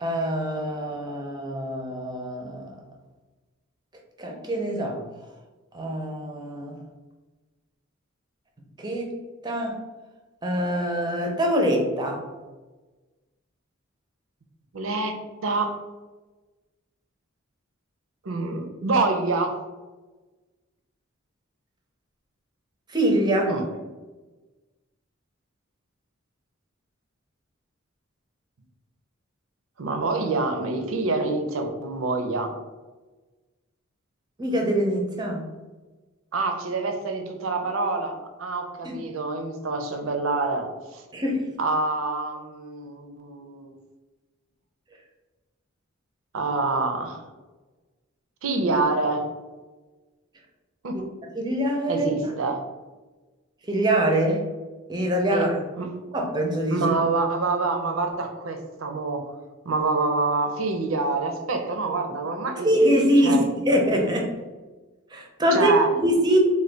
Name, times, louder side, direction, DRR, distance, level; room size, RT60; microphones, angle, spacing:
voice 1, 0.0-2.7 4.2-5.0 5.7-6.8 8.8-9.8 10.4-12.2 22.9-23.6 34.4-35.5 38.8-39.0 41.1-41.5 51.3-52.3 53.7-54.5 54.9-55.6 56.1-56.9 62.6-64.3 65.1-65.7 66.0-66.4, equal, 20° right, 1 dB, 0.5 m, -24 dB
voice 2, 14.7-15.8 18.2-19.6 23.5-23.7 29.8-32.5 36.3-41.0 41.6-43.7 46.3-47.2 48.4-49.2 50.8-51.0 51.9-52.6 55.3-55.5 55.8-55.9 56.7-59.2 59.7-62.7 63.2-63.4 65.5-65.9, right 3 dB, 75° right, 5 dB, 0.5 m, -26 dB
3.8 x 2.2 x 3.3 m, 1.2 s
head